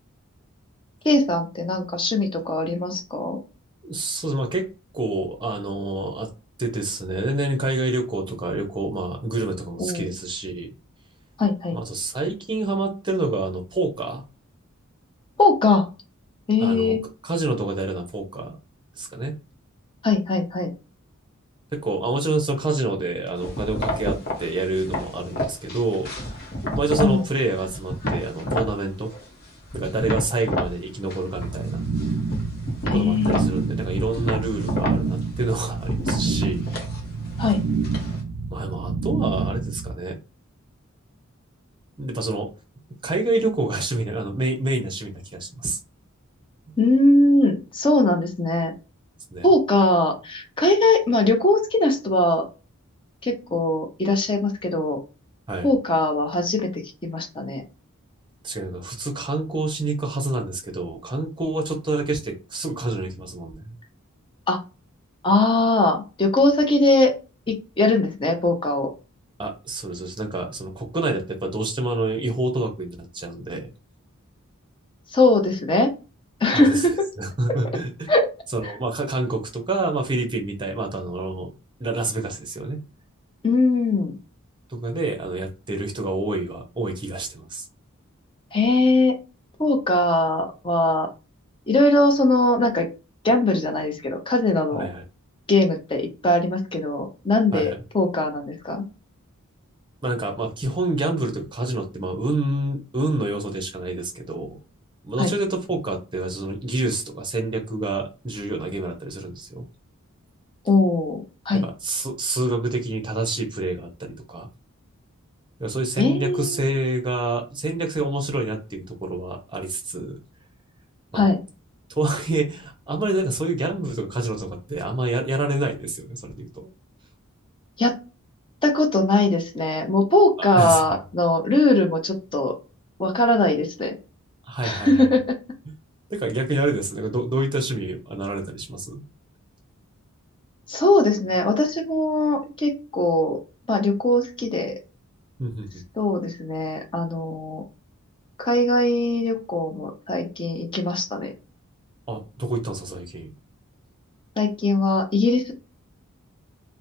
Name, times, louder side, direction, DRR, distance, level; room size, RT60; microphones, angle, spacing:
voice 1, 1.0-3.4 9.8-10.1 11.4-11.8 15.4-15.9 16.5-17.0 20.0-20.7 27.0-27.2 32.9-33.4 37.4-37.6 46.8-48.7 49.4-52.5 53.2-55.0 55.6-57.6 64.5-64.6 65.2-67.1 67.5-68.9 75.1-75.9 76.4-76.9 78.1-78.3 78.6-78.7 83.4-84.2 88.5-89.1 89.6-91.1 91.7-92.9 93.2-94.9 95.5-98.9 105.2-105.3 110.7-111.6 116.0-116.6 121.1-121.4 127.8-127.9 128.6-132.6 133.0-133.9 134.6-135.4 140.7-143.4 143.7-144.7 146.0-147.6 148.4-151.3 154.4-155.5, left 2 dB, 25° left, 4 dB, 0.6 m, -20 dB
voice 2, 3.8-4.7 4.9-6.3 6.6-10.7 11.7-14.2 16.6-17.0 17.2-18.6 18.9-19.4 21.7-26.4 26.7-29.1 29.7-31.8 32.9-36.7 38.5-40.2 42.0-42.5 43.0-45.8 49.3-49.5 55.5-55.7 58.4-63.7 69.4-73.7 76.5-76.9 77.2-78.1 78.5-81.5 81.8-82.8 84.7-87.7 94.7-95.0 97.5-97.8 100.0-104.6 105.0-109.7 111.5-114.5 115.6-120.2 121.1-121.2 122.0-126.7 130.4-130.9 134.5-135.0 136.1-139.0 145.4-145.7 152.1-153.3, right 2 dB, 20° right, 3 dB, 0.7 m, -27 dB
sound 1, 23.4-27.2 27.6-28.7 29.1-30.8 31.0-31.7 32.0-38.2, left 1 dB, 45° left, 0.9 m, -29 dB
sound 2, 31.3-39.9, right 4 dB, 80° right, 0.3 m, -28 dB
2.9 x 2.1 x 2.6 m, 0.30 s
head